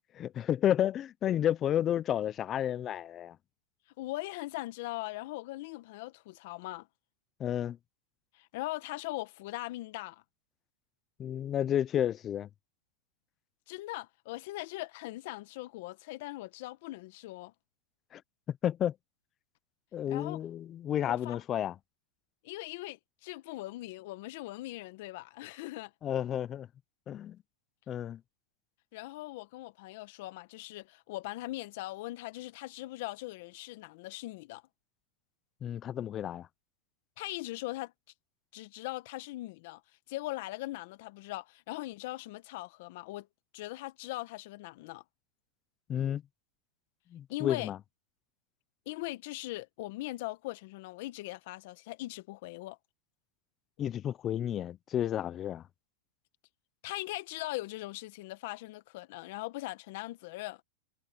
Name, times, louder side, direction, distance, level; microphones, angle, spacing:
voice 1, 0.1-3.4 7.4-7.8 11.2-12.5 18.1-18.2 18.5-18.9 19.9-21.7 26.0-26.7 27.1-27.4 27.9-28.2 35.6-36.5 45.9-46.2 47.1-47.8 53.8-55.6, left 10 dB, 25° left, 0.6 m, -31 dB
voice 2, 4.0-6.9 8.3-10.2 13.7-17.5 20.1-20.4 21.1-21.4 22.4-25.9 28.9-34.6 37.2-37.9 38.5-39.8 40.1-43.3 43.5-45.0 47.3-47.7 48.9-52.8 56.8-60.6, left 18 dB, 60° left, 1.2 m, -40 dB
supercardioid pair, 145°, 0 cm